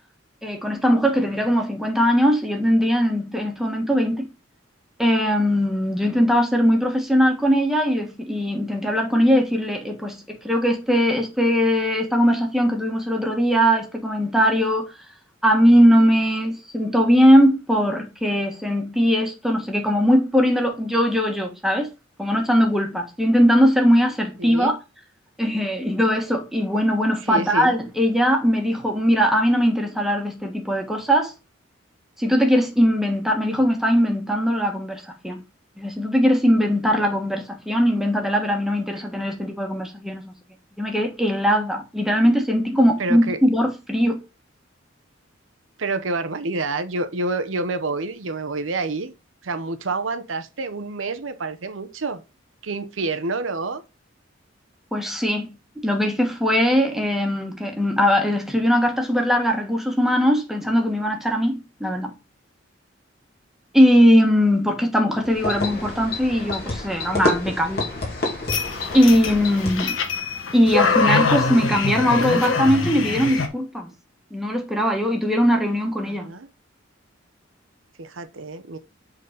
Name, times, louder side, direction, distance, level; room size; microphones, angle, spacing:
voice 1, 0.4-4.3 5.0-14.9 15.4-21.9 22.2-24.7 25.4-31.3 32.2-35.4 35.8-40.3 40.8-44.2 54.9-55.5 55.8-62.1 63.7-67.9 68.9-70.0 70.5-73.9 74.3-76.3, equal, ahead, 1.4 m, -20 dB
voice 2, 24.4-24.7 27.3-27.8 43.0-43.4 45.8-49.1 49.4-52.2 52.6-53.8 76.0-76.5 78.0-78.8, right 3 dB, 80° right, 0.8 m, -28 dB
sound 1, 65.2-70.1, left 2 dB, 55° left, 2.5 m, -28 dB
sound 2, 68.5-73.5, left 4 dB, 85° left, 1.1 m, -24 dB
7.5 x 4.0 x 3.9 m
head